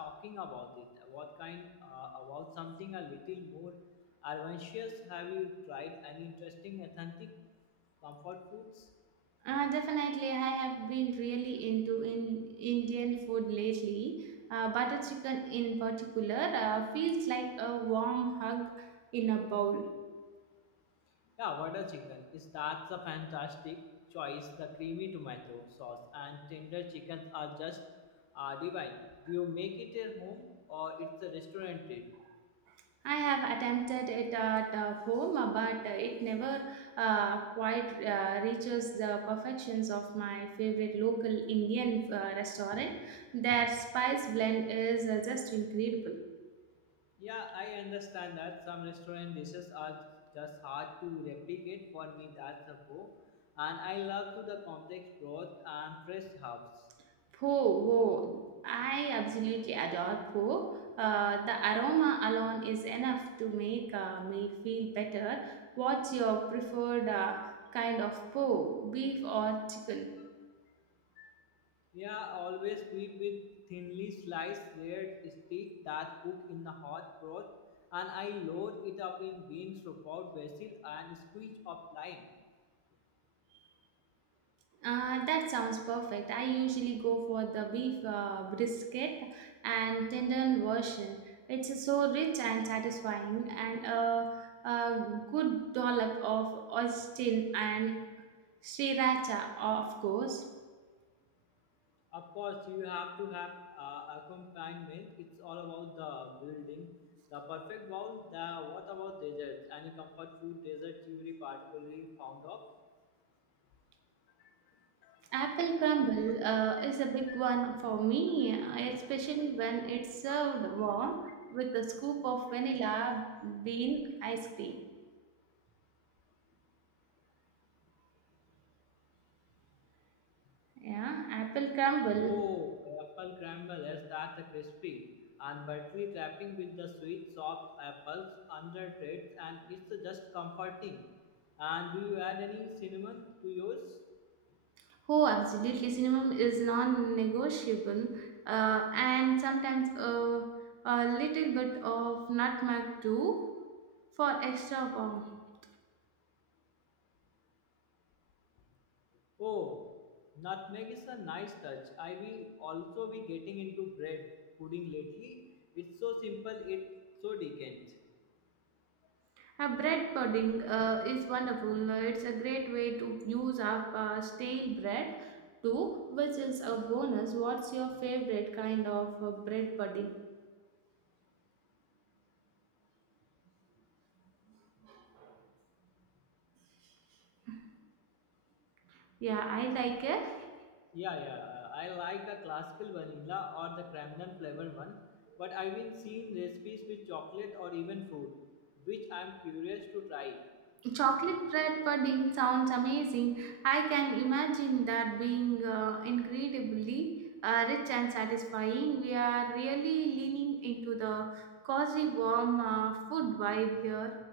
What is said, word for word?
talking about it. What kind uh, about something a little more adventurous? Have you tried any interesting, authentic comfort foods? Uh, definitely, I have been really into in Indian food lately. Uh, butter chicken, in particular, uh, feels like a warm hug in a bowl. Yeah, butter chicken is that's a fantastic choice. The creamy tomato sauce and tender chickens are just uh, divine. Do you make it at home or it's a restaurant treat? I have attempted it at uh, home, uh, but it never uh, quite uh, reaches the perfections of my favorite local Indian uh, restaurant. Their spice blend is uh, just incredible. Yeah, I understand that some restaurant dishes are just hard to replicate. For me, that's a go. And I love to the complex broth and fresh herbs. Po, whoa, I absolutely adore po. Uh, the aroma alone is enough to make uh, me feel better. What's your preferred uh, kind of po, beef or chicken? Yeah, always sweet with thinly sliced red steak that cook in the hot broth. And I load it up in beans, report basil, and squeeze of lime. Uh, that sounds perfect. I usually go for the beef uh, brisket and tendon version. It's so rich and satisfying, and a, a good dollop of Austin and sriracha, of course. Of course, you have to have uh, accompaniment. It's all about the building, the perfect bowl. The what about desserts? Any comfort food desserts you really particularly fond of? Apple crumble uh, is a big one for me, especially when it's served warm with a scoop of vanilla bean ice cream. Yeah, apple crumble. Oh, apple crumble, yes, that's a crispy and buttery wrapping with the sweet, soft apples under it, and it's just comforting. And do you add any cinnamon to yours? Oh, absolutely. Cinnamon is non-negotiable, uh, and sometimes a, a little bit of nutmeg too for extra warmth. Oh, nutmeg is a nice touch. I will also be getting into bread pudding lately. It's so simple, it's so decent. A bread pudding uh, is wonderful. It's a great way to use up uh, stale bread too, which is a bonus. What's your favorite kind of uh, bread pudding? Yeah, I like it. Yeah, yeah. uh, I like the classical vanilla or the caramel flavored one, but I've been seeing recipes with chocolate or even fruit, which I'm curious to try. Chocolate bread pudding sounds amazing. I can imagine that being uh, incredibly uh, rich and satisfying. We are really leaning into the cozy, warm uh, food vibe here.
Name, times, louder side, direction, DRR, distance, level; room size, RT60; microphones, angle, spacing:
voice 1, 0.0-3.8 4.2-7.4 8.0-8.9 21.4-23.8 24.1-27.8 28.4-29.0 29.3-32.1 47.2-50.1 50.3-53.1 53.6-56.7 71.2-71.3 71.9-77.6 77.9-82.3 102.1-106.9 107.3-112.7 115.0-115.2 117.3-117.5 119.0-119.2 120.3-120.4 132.2-135.1 135.4-141.0 141.6-144.0 159.4-159.9 160.4-164.3 164.6-165.5 165.8-166.9 167.2-167.9 190.9-195.0 195.4-198.4 198.8-200.4, left 8 dB, 85° left, 7 dB, 3.7 m, -41 dB
voice 2, 9.5-14.2 14.5-18.9 19.1-19.9 33.1-46.2 57.3-60.7 61.0-67.5 67.7-70.1 84.8-91.2 91.5-98.0 98.6-100.5 115.3-124.8 130.8-132.3 145.1-150.5 150.9-153.5 154.2-155.3 169.4-175.4 175.6-180.1 184.9-185.3 187.5-187.6 189.2-190.5 200.8-207.1 207.4-214.1, right 7 dB, 85° right, 5 dB, 3.8 m, -32 dB
11.0 x 9.1 x 5.0 m, 1.5 s
omnidirectional pair, 6.0 m